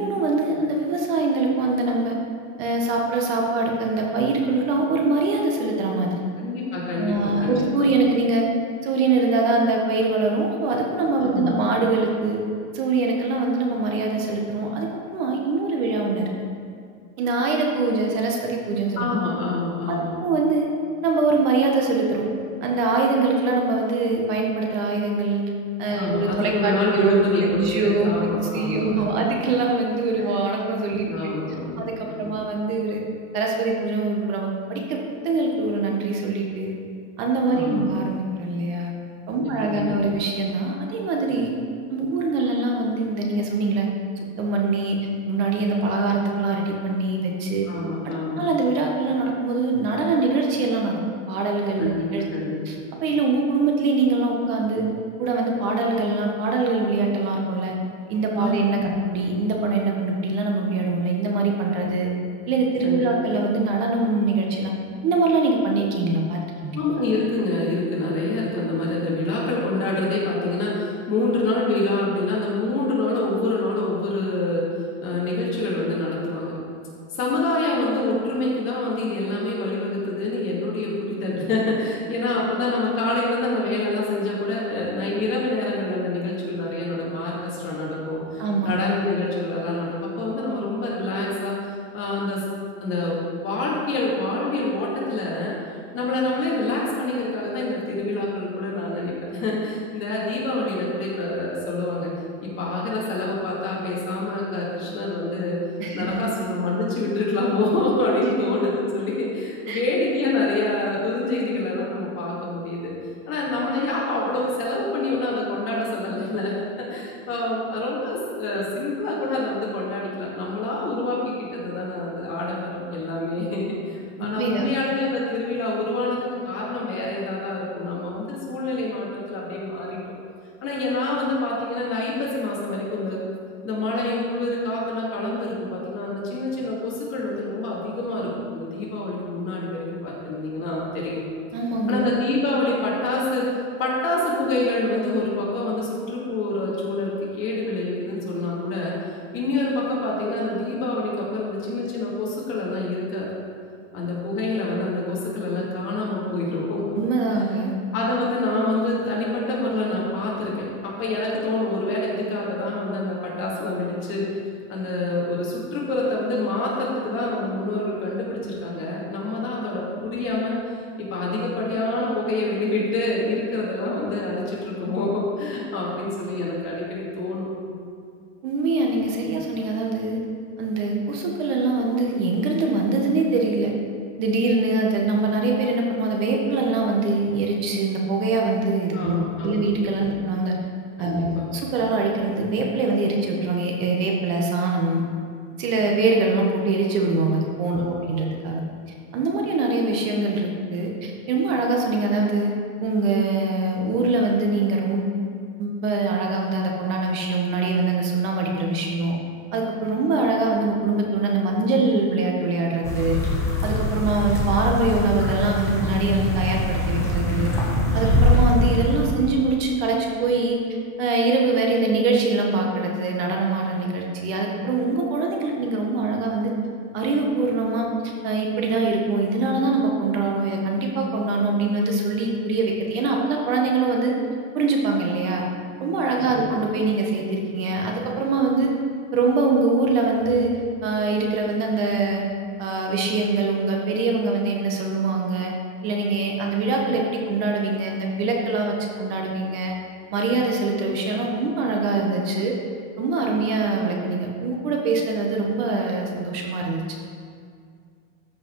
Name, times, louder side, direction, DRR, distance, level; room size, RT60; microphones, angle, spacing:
voice 1, 0.0-2.1 2.6-6.2 7.0-8.4 8.8-12.4 12.7-16.3 17.2-19.1 19.9-20.7 21.0-22.3 22.6-25.5 25.8-31.3 31.8-33.0 33.3-36.7 37.2-38.9 39.3-41.5 41.9-43.9 44.4-47.7 48.4-51.0 51.3-52.3 52.7-52.8 53.0-54.9 55.2-57.7 58.1-62.1 62.5-64.7 65.0-66.8 88.4-88.7 105.8-106.2 109.7-109.8 124.4-124.7 141.5-142.1 156.9-157.8 178.4-180.2 180.6-183.7 184.2-189.2 189.4-190.6 191.0-195.0 195.6-198.6 199.1-202.5 202.8-205.2 205.6-209.2 209.5-213.2 213.6-217.5 217.9-220.6 221.0-226.5 226.9-234.1 234.5-235.5 235.8-238.7 239.1-242.2 242.6-245.5 245.8-249.7 250.1-252.5 253.0-257.0, right 3 dB, 45° right, 1 dB, 1.5 m, -23 dB
voice 2, 6.4-7.9 11.2-11.6 19.0-20.2 25.9-29.2 30.2-30.3 31.0-32.4 37.5-37.9 39.4-40.0 47.7-48.4 51.8-52.1 52.3-52.6 58.4-59.0 62.8-63.0 66.7-76.5 77.1-91.6 91.9-92.4 92.8-95.5 95.9-102.1 102.4-105.6 105.9-112.9 113.3-116.5 116.8-130.0 130.6-133.2 133.6-141.2 141.9-143.5 143.8-153.3 153.9-156.8 157.3-157.4 157.9-164.4 164.7-170.6 171.0-177.7 188.9-189.7 190.0-190.2 191.0-191.5 197.7-198.0 236.0-236.3, left 2 dB, 30° left, -4 dB, 2.3 m, -26 dB
sound 1, 212.8-219.3, left 1 dB, 5° left, 1.2 m, -22 dB
13.5 x 5.3 x 4.7 m, 2.2 s
supercardioid pair, 155°, 41 cm